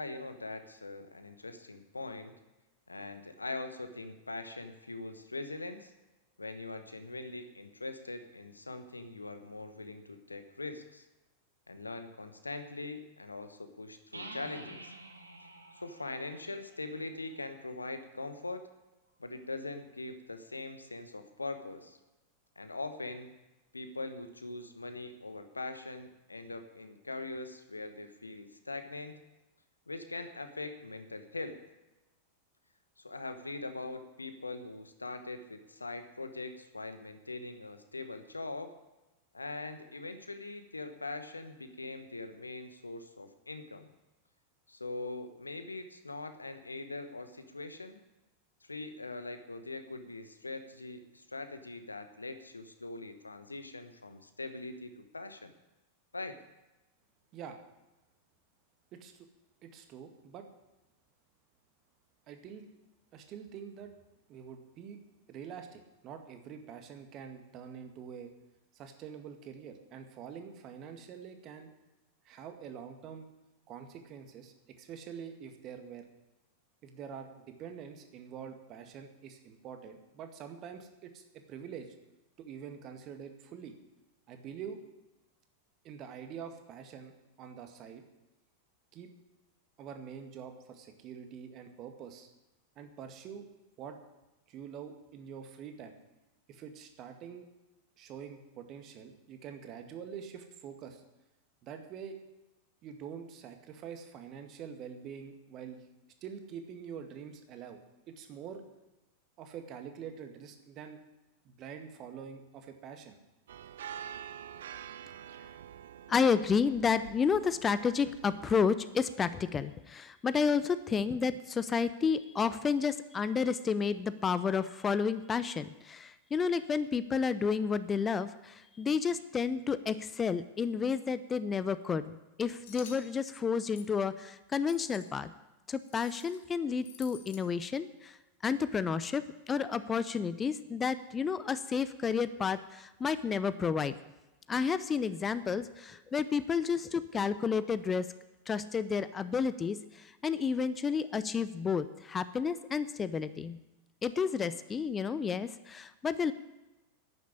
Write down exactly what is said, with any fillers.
Yeah, you know, that's uh, an interesting point. And I also think passion fuels resilience. When you are genuinely interested in something, you are more willing to take risks and learn constantly and also push through challenges. So, financial stability can provide comfort, but it doesn't give the same sense of purpose. And often, people who choose money over passion end up in careers where they feel stagnant, which can affect mental health. So, I have read about people who started with side projects while maintaining a stable job, and eventually their passion became their main source of income. So maybe it's not an either or situation. Three, uh, like uh, there could be strategy strategy that lets you slowly transition from stability to passion, right? Yeah, it's true, it's true, but I still, I still think that we would be realistic. Not every passion can turn into a sustainable career, and falling financially can have a long-term consequences, especially if there were if there are dependents involved. Passion is important, but sometimes it's a privilege to even consider it fully. I believe in the idea of passion on the side, keep our main job for security and purpose, and pursue what you love in your free time. If it's starting showing potential, you can gradually shift focus. That way, you don't sacrifice financial well being while still keeping your dreams alive. It's more of a calculated risk than blind following of a passion. I agree that you know the strategic approach is practical, but I also think that society often just underestimate the power of following passion. You know, like when people are doing what they love, they just tend to excel in ways that they never could if they were just forced into a conventional path. So, passion can lead to innovation, entrepreneurship, or opportunities that you know a safe career path might never provide. I have seen examples where people just took calculated risk, trusted their abilities, and eventually achieved both happiness and stability. It is risky, you know, yes, but the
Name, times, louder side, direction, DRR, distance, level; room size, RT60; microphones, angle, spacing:
voice 1, 0.0-2.3 2.9-5.9 6.4-11.1 11.7-14.9 15.7-18.6 19.2-22.0 22.6-23.3 23.7-29.2 29.9-31.6 33.0-38.7 39.3-43.9 44.7-48.0 48.6-55.5 56.1-56.4, left 3 dB, 80° left, 9 dB, 1.2 m, -42 dB
sound 1, 14.1-17.8, right 2 dB, 80° right, 1.7 m, -49 dB
voice 2, 58.9-59.3 59.6-60.4 62.3-62.6 63.1-63.9 64.3-65.0 65.3-68.3 68.7-71.7 72.2-73.3 73.7-76.1 76.8-82.0 82.4-83.7 84.3-84.8 85.8-87.1 87.4-88.0 88.9-89.1 89.8-92.3 92.8-93.4 93.8-94.0 94.5-95.9 96.5-97.5 98.0-101.0 101.6-102.2 102.8-105.8 106.2-107.8 108.1-108.6 109.4-111.0 111.4-113.2, right 7 dB, 35° right, 6 dB, 2.1 m, -46 dB
sound 2, 113.5-118.6, right 9 dB, 60° right, 0.6 m, -47 dB
voice 3, 116.1-135.3 135.7-138.2 138.4-143.9 144.5-148.1 148.5-153.6 154.0-156.3, left 6 dB, 20° left, 14 dB, 0.7 m, -31 dB
sound 3, 132.6-133.1 133.8-134.0 134.7-135.1 135.8-136.4 136.8-137.4, left 9 dB, 50° left, 1.7 m, -51 dB
11.0 x 9.5 x 9.6 m, 1.0 s
figure-of-eight pair, 90°, 0 cm